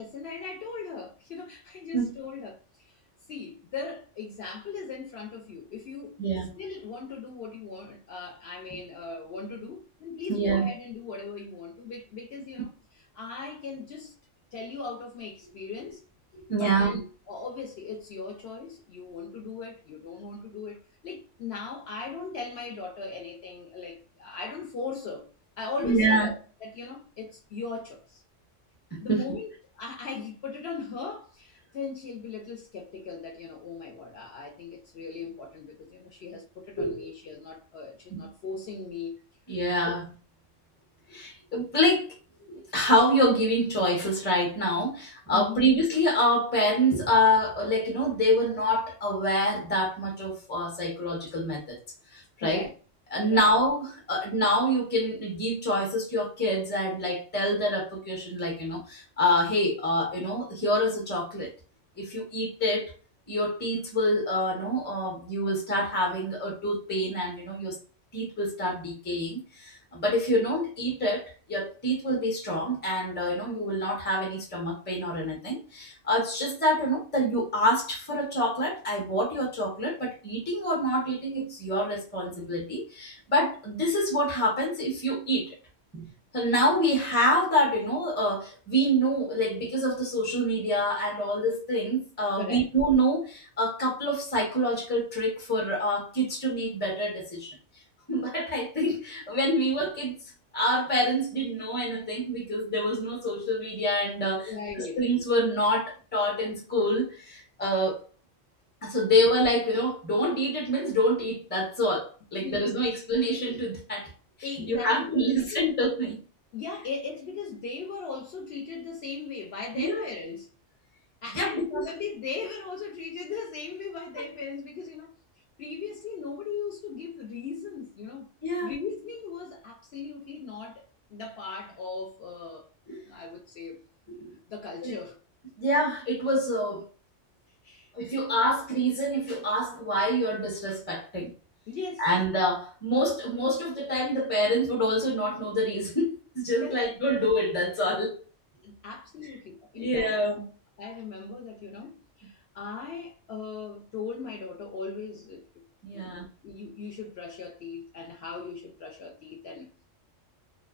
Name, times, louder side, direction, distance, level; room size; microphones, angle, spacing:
voice 1, 0.0-2.6 3.3-6.2 6.6-14.1 14.5-16.0 16.6-17.0 17.3-20.8 21.0-25.3 25.6-28.2 29.0-39.2 39.8-40.0 45.3-45.6 52.4-52.7 53.2-53.5 92.3-92.7 104.4-105.0 112.4-112.9 114.4-115.7 116.5-120.5 121.2-125.1 125.6-128.3 128.6-132.7 133.0-133.8 134.5-135.2 137.6-138.2 141.7-142.0 146.6-146.9 148.6-150.1 150.8-155.6 155.9-156.2 156.4-159.7, left 5 dB, 65° left, 0.7 m, -38 dB
voice 2, 6.2-6.5 10.3-10.7 15.8-15.9 16.5-17.0 25.8-26.3 29.1-29.2 36.8-37.0 38.1-38.3 39.5-40.0 41.1-42.1 42.5-51.8 52.1-52.6 53.1-61.5 62.0-62.9 63.3-67.8 68.1-85.5 85.9-86.1 86.3-97.6 98.1-100.2 100.5-108.0 108.8-114.1 114.7-116.2 119.7-120.0 121.3-121.8 128.4-128.7 132.9-133.0 134.1-134.3 134.8-134.9 135.6-136.8 137.9-141.3 142.0-148.2 149.7-150.5 155.8-156.3, equal, 10° left, 0.6 m, -26 dB
2.5 x 2.2 x 2.3 m
omnidirectional pair, 1.3 m